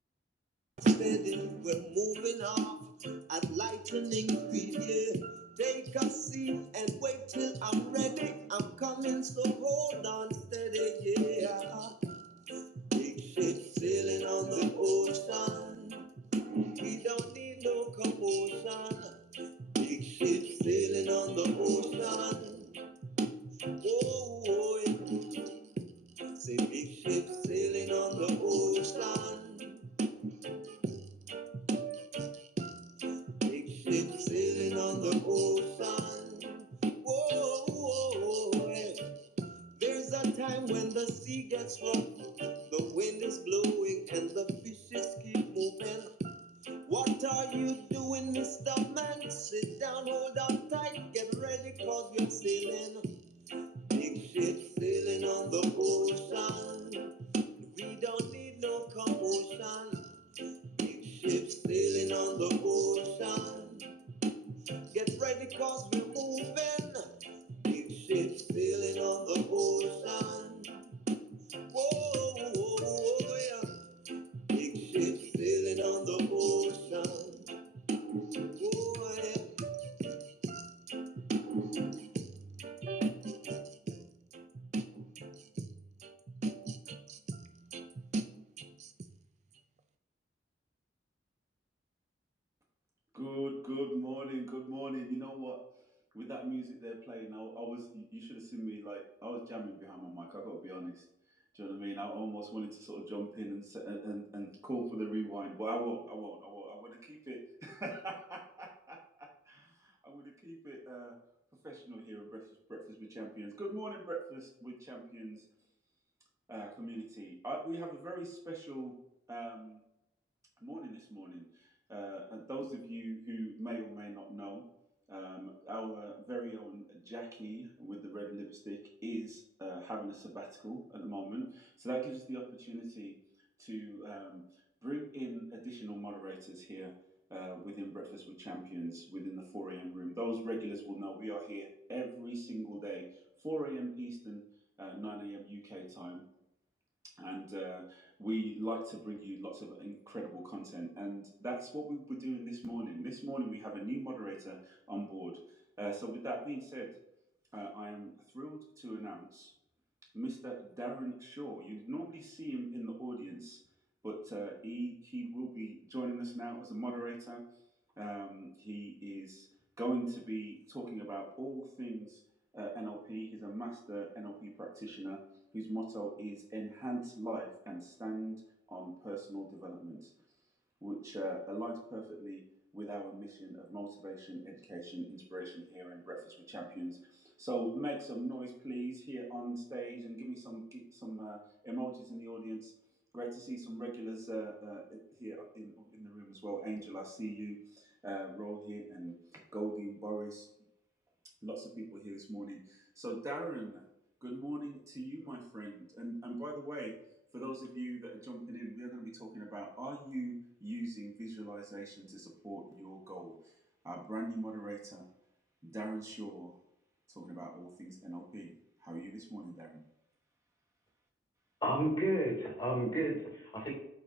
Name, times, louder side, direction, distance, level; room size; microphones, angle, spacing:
voice 1, 0.8-85.7 86.0-88.3 88.6-88.9, right 3 dB, 40° right, 0.3 m, -34 dB
voice 2, 93.1-95.6 96.1-101.0 101.5-111.1 111.6-112.4 112.7-115.4 116.5-118.9 119.3-119.8 120.6-124.6 125.1-133.1 133.6-136.9 137.3-144.4 144.8-146.2 147.2-156.9 157.5-159.5 160.1-163.6 164.0-167.4 168.0-169.5 169.8-172.2 172.5-175.2 175.5-178.4 178.7-180.1 180.8-182.4 182.7-191.4 191.6-192.7 193.1-200.5 201.4-203.8 204.2-206.9 207.3-213.5 213.8-215.0 215.6-216.5 217.1-218.5 218.8-219.8, right 1 dB, 15° right, 1.0 m, -42 dB
voice 3, 221.6-223.7, right 1 dB, 25° left, 2.5 m, -32 dB
8.3 x 6.0 x 2.7 m
head